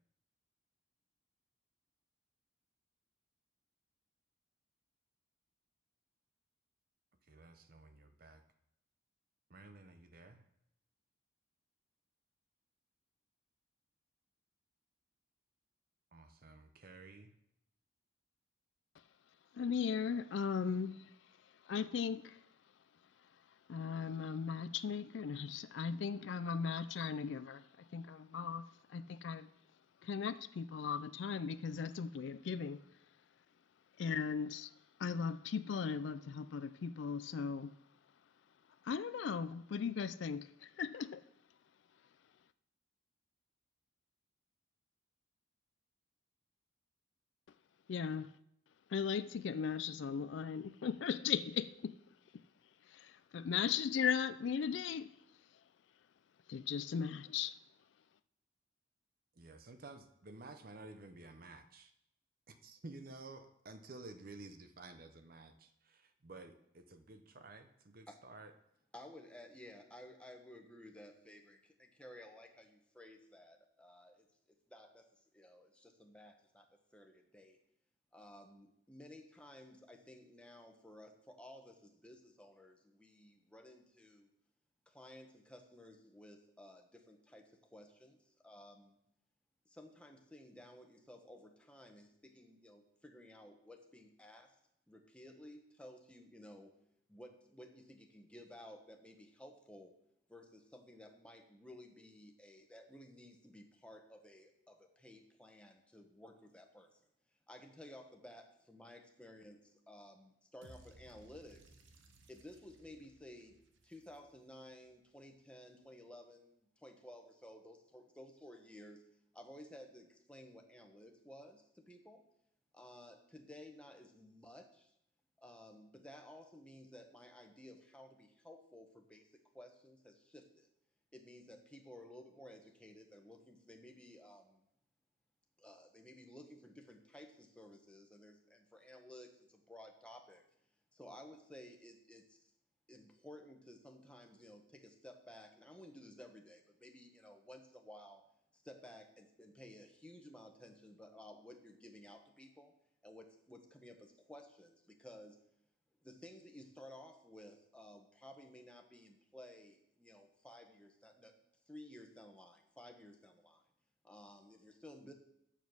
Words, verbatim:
Okay, let us know when you're back. Marilyn, are you there? Awesome. Carrie? I'm here. Um, I think I'm a matchmaker. No, I think I'm a matcher and a giver. I think I'm both. I think I connect people all the time because that's a way of giving. And I love people and I love to help other people. So I don't know. What do you guys think? Yeah. I like to get matches online when I'm dating. But matches do not mean a date. They're just a match. Yeah, sometimes the match might not even be a match, you know, until it really is defined as a match. But it's a good try. It's a good start. I would add, yeah, I, I would agree with that, Favorite. And Carrie, I like how you phrase that. Uh, it's it's not necessarily, you know, it's just a match. It's not necessarily a date. Um, many times, I think now for us, for all of us as business owners, we run into clients and customers with uh, different types of questions. Um, sometimes sitting down with yourself over time and thinking, you know, figuring out what's being asked repeatedly tells you, you know, what what you think you can give out that may be helpful versus something that might really be a that really needs to be part of a of a paid plan to work with that person. I can tell you off the bat from my experience, um, starting off with analytics, if this was maybe say two thousand nine, twenty ten, twenty eleven, twenty twelve or so, those those sort of years, I've always had to explain what analytics was to people. Uh, today, not as much, um, but that also means that my idea of how to be helpful for basic questions has shifted. It means that people are a little bit more educated. They're looking for, they may be, um, uh, they may be looking for different types of services, and there's, and for analytics, it's a broad topic. So I would say it, it's important to sometimes, you know, take a step back, and I wouldn't do this every day, but maybe, you know, once in a while, step back and, and pay a huge amount of attention about what you're giving out to people and what's what's coming up as questions, because the things that you start off with uh, probably may not be in play, you know, five years, not, no, three years down the line, five years down the line. Um, if you're still in business,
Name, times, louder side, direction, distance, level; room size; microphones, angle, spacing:
voice 1, 7.3-8.4 9.5-10.4 16.1-17.4 59.3-61.9 62.5-68.5, right 2 dB, 50° right, 0.7 m, -53 dB
voice 2, 19.5-21.1 21.7-22.4 23.7-29.5 30.0-32.8 34.0-34.7 35.0-37.7 38.8-41.2 47.9-48.3 48.9-51.9 52.9-55.1 56.5-57.5, left 6 dB, 65° left, 0.3 m, -37 dB
voice 3, 68.9-74.3 74.7-77.6 78.1-84.3 84.9-89.0 89.6-94.6 94.9-96.7 97.1-100.0 100.3-107.0 107.5-111.8 112.3-113.6 113.8-119.0 119.3-122.2 122.7-124.9 125.4-130.7 131.1-134.6 135.6-140.4 140.9-142.5 142.9-148.2 148.5-152.7 153.0-155.4 156.0-161.4 161.7-163.6 164.0-165.1, left 1 dB, 5° left, 1.0 m, -56 dB
sound 1, 110.6-114.7, right 2 dB, 75° right, 1.0 m, -62 dB
7.2 x 7.1 x 6.3 m
head